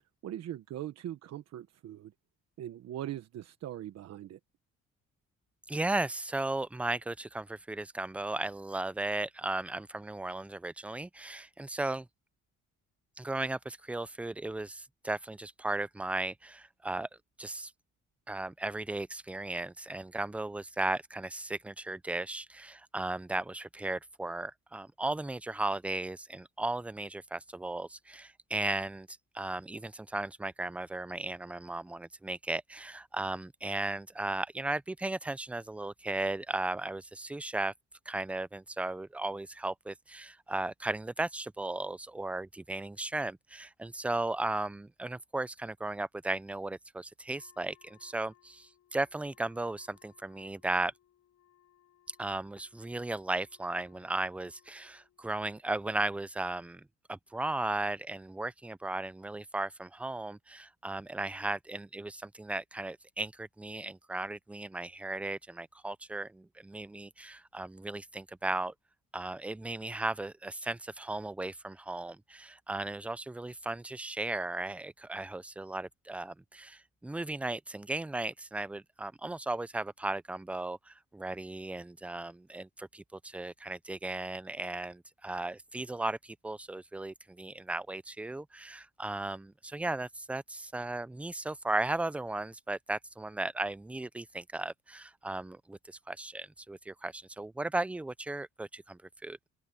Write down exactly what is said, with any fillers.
What is your go-to comfort food, and what is the story behind it? Yes, so my go-to comfort food is gumbo. I love it. Um, I'm from New Orleans originally, and so growing up with Creole food, it was definitely just part of my uh, just um, everyday experience. And gumbo was that kind of signature dish um, that was prepared for um, all the major holidays and all of the major festivals. And um, even sometimes my grandmother, my aunt, or my mom wanted to make it. Um, and, uh, you know, I'd be paying attention as a little kid. Um, I was a sous chef, kind of. And so I would always help with uh, cutting the vegetables or deveining shrimp. And so, um, and of course, kind of growing up with, I know what it's supposed to taste like. And so, definitely gumbo was something for me that um, was really a lifeline when I was growing, uh, when I was um, abroad and working abroad and really far from home. Um, and I had, and it was something that kind of anchored me and grounded me in my heritage and my culture, and it made me um, really think about. Uh, it made me have a, a sense of home away from home, uh, and it was also really fun to share. I, I co- I hosted a lot of um, movie nights and game nights, and I would um, almost always have a pot of gumbo ready, and um, and for people to kind of dig in, and uh, it feeds a lot of people, so it was really convenient in that way too. Um, so yeah, that's that's uh, me so far. I have other ones, but that's the one that I immediately think of um, with this question. So with your question, so what about you? What's your go-to comfort food?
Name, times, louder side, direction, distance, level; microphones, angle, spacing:
voice 1, 0.2-2.1 2.6-4.4, right 12 dB, 60° right, 1.2 m, -41 dB
voice 2, 5.7-12.1 13.2-17.1 17.4-17.7 18.3-37.7 38.1-50.9 52.2-68.7 69.1-99.4, right 2 dB, 5° right, 0.4 m, -36 dB
Wind instrument woodwind instrument, 47.3-55.3, left 11 dB, 60° left, 5.2 m, -67 dB
cardioid pair, 135°, 29 cm